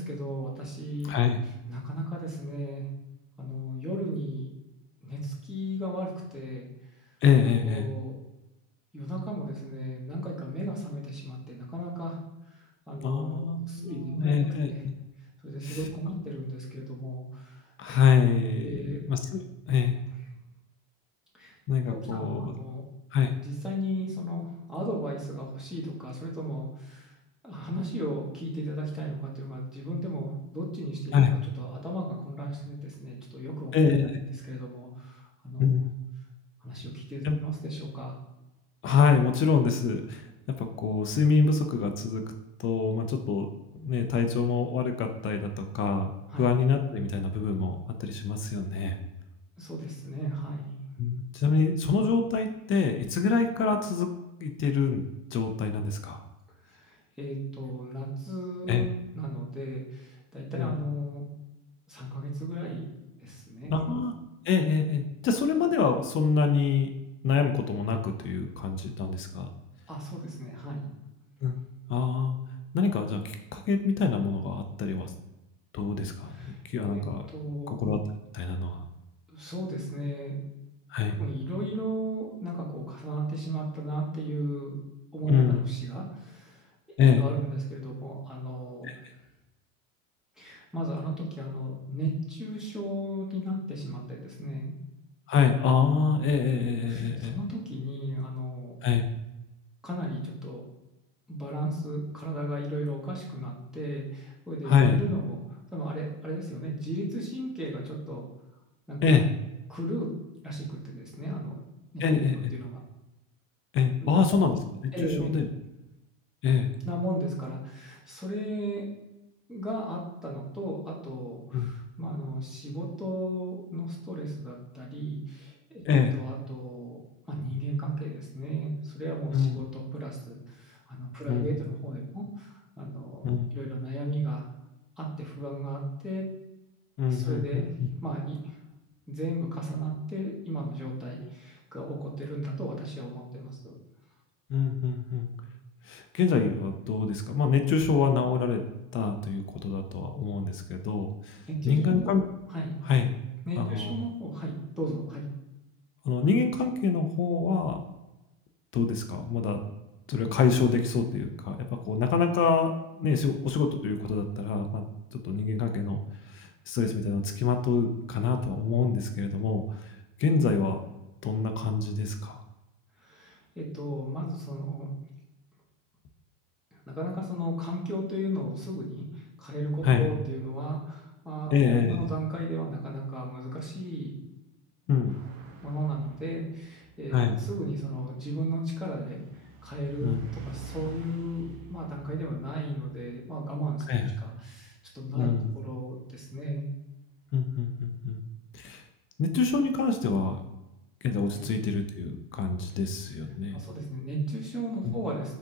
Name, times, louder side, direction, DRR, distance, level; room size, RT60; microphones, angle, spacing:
voice 1, 0.0-1.1 1.7-2.9 3.4-4.5 5.0-6.7 7.6-8.2 8.9-12.2 12.5-14.8 15.4-17.6 18.6-19.0 21.4-21.6 21.9-22.8 23.4-27.1 27.4-31.1 31.6-33.7 34.1-35.6 36.6-38.2 46.3-46.4 49.6-50.7 56.7-61.2 61.9-62.8 63.2-63.9 69.9-70.9 76.3-76.6 76.8-77.1 77.3-77.7 79.3-80.4 81.1-84.8 85.1-86.7 87.2-88.8 90.4-94.7 96.9-98.7 99.8-100.6 101.3-108.2 108.9-109.0 109.7-110.1 110.4-111.6 111.9-112.0 112.5-112.8 114.0-114.1 114.9-115.4 116.8-118.8 119.5-125.8 126.1-127.0 127.3-133.2 133.5-134.4 135.0-136.2 137.1-137.7 138.0-138.6 139.1-143.7 151.5-152.1 152.5-152.7 153.4-155.2 173.0-174.9 176.9-181.6 181.8-184.2 185.6-189.2 189.6-193.8 194.2-196.7 201.3-201.4 203.5-205.4, right 1 dB, ahead, -5 dB, 1.5 m, -35 dB
voice 2, 1.0-1.4 7.2-7.9 13.0-14.9 15.6-15.9 17.8-20.0 21.7-22.6 23.1-23.3 31.1-31.3 33.7-34.1 35.6-35.9 37.2-37.4 38.8-40.2 40.6-42.2 42.6-49.0 51.0-54.1 54.4-55.0 55.3-56.2 58.7-58.9 60.6-60.8 63.7-64.1 64.5-66.9 67.2-69.5 71.4-71.6 71.9-72.4 72.7-75.1 75.7-77.2 77.8-78.0 78.3-78.9 80.9-81.2 85.3-85.6 87.0-87.3 88.8-89.0 95.3-97.4 98.8-99.1 104.6-105.0 109.0-109.3 112.0-112.5 113.7-114.6 115.0-115.4 116.4-116.7 121.5-121.7 125.8-126.2 129.3-129.6 131.3-131.6 133.2-133.5 137.0-137.9 141.2-141.3 144.5-145.3 145.8-148.6 148.9-152.2 152.9-153.1 153.6-153.9 156.0-157.8 158.7-159.6 160.1-161.6 161.9-164.8 165.1-166.0 166.3-170.8 171.2-172.4 179.8-180.1 181.5-182.0 184.9-185.2 187.1-187.4 190.0-190.2 193.9-194.1 195.1-195.5 197.3-198.2 198.5-198.8 199.2-200.4 201.0-203.6 204.8-204.9, left 5 dB, 35° left, 6 dB, 0.5 m, -26 dB
sound 1, 185.1-196.0, right 5 dB, 90° right, 1.0 m, -48 dB
4.8 x 3.8 x 2.8 m, 0.96 s
supercardioid pair, 125°, 39 cm